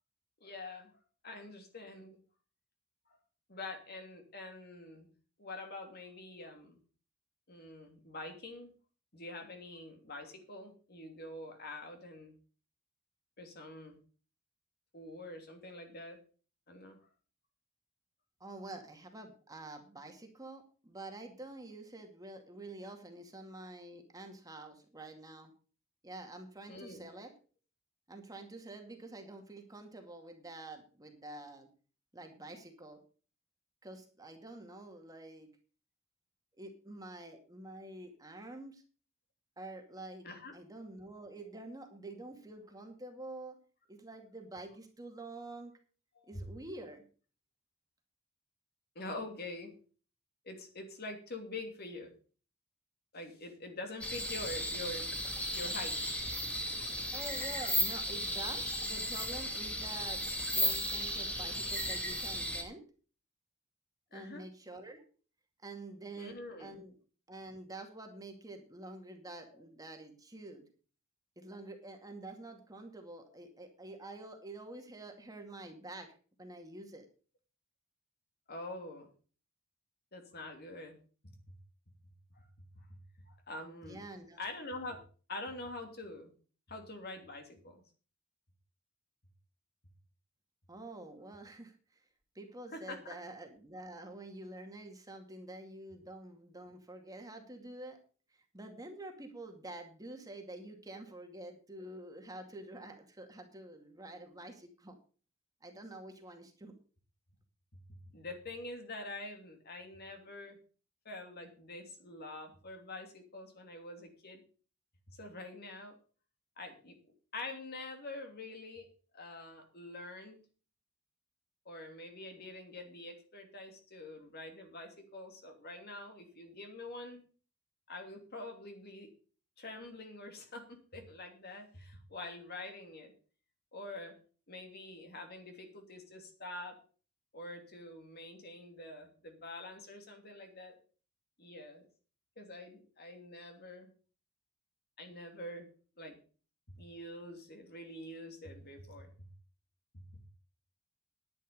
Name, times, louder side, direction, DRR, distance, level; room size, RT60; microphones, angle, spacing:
voice 1, 0.4-0.9 1.2-2.2 3.1-3.2 3.5-5.1 5.4-6.8 7.5-8.7 9.1-12.3 13.4-14.0 14.9-16.2 16.7-17.0 26.7-27.1 40.2-40.5 46.1-46.4 48.9-49.7 50.4-52.1 53.1-55.2 55.5-55.9 64.1-64.4 66.2-66.8 78.5-79.1 80.1-81.0 82.3-82.5 82.7-82.9 83.2-84.0 84.4-85.0 85.3-86.3 86.7-87.8 92.7-93.0 107.9-110.6 111.0-114.4 115.1-115.9 116.6-116.9 117.3-118.8 119.1-120.4 121.6-127.2 127.9-129.1 129.6-133.1 133.7-134.1 134.5-136.7 137.3-140.7 141.4-141.9 142.4-143.9 145.0-145.7 146.0-146.1 146.8-149.3 149.9-150.0, left 2 dB, 50° left, 4 dB, 3.0 m, -45 dB
voice 2, 18.4-25.5 26.0-27.3 28.1-31.7 32.1-33.0 33.8-35.5 36.6-38.8 39.6-40.3 40.5-43.6 43.9-45.7 46.3-47.0 57.1-62.8 64.1-65.0 65.6-66.9 67.3-70.6 71.4-77.1 83.8-84.4 90.7-92.0 92.3-98.0 98.3-105.0 105.6-106.7, right 2 dB, 15° right, 4 dB, 2.3 m, -48 dB
sound 1, 54.0-62.6, equal, 5° left, 2.4 m, -35 dB
10.5 x 10.5 x 5.3 m, 0.38 s
head